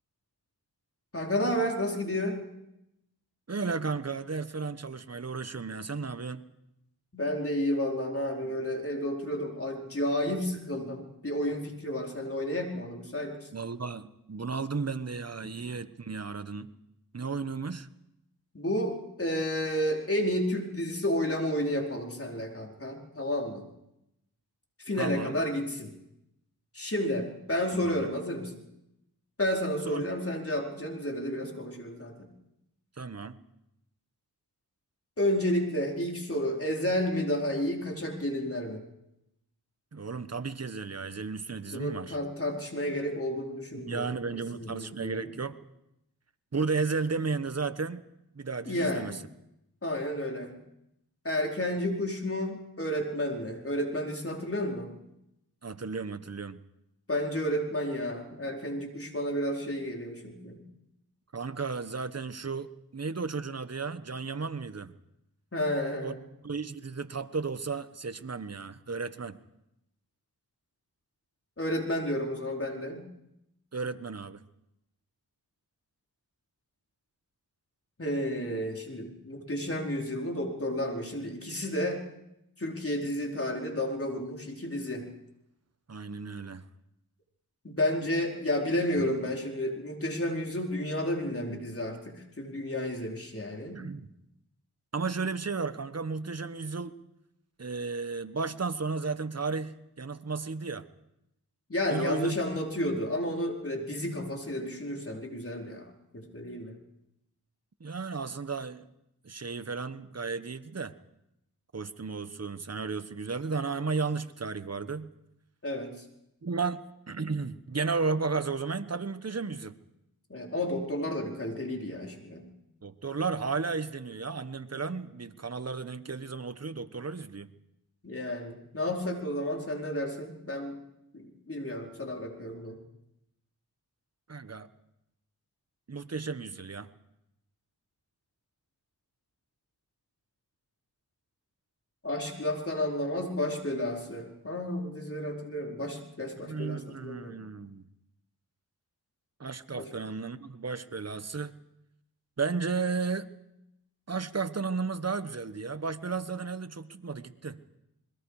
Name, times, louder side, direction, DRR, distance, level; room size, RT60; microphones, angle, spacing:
voice 1, 1.1-2.4 7.1-13.5 18.5-23.6 24.8-25.9 26.7-28.6 29.4-32.1 35.2-38.8 41.7-45.3 48.7-49.1 49.8-50.6 51.2-54.9 57.1-60.6 65.5-66.2 71.6-73.1 78.0-82.0 82.6-85.1 87.6-93.8 101.7-106.7 115.6-115.9 120.3-122.5 128.0-130.8 131.1-132.8 142.0-147.4 149.7-149.9, left 1 dB, 35° left, 1 dB, 4.7 m, -31 dB
voice 2, 3.5-6.4 13.5-16.7 17.1-17.9 25.0-25.3 27.8-28.1 29.9-30.0 33.0-33.4 39.9-42.2 43.7-45.6 46.5-48.0 48.3-49.2 55.6-56.6 61.3-64.9 66.0-66.2 66.4-69.4 73.7-74.4 85.9-86.6 89.0-89.1 93.7-94.1 94.9-97.0 97.6-100.9 101.9-102.4 107.8-108.9 109.2-110.9 111.7-115.1 116.4-119.8 122.8-127.5 134.3-134.7 135.9-136.9 146.4-147.9 149.4-151.5 152.4-153.3 154.1-157.6, right 4 dB, 40° right, 11 dB, 1.3 m, -34 dB
28.0 x 21.5 x 4.9 m, 0.83 s
cardioid pair, 55°, 39 cm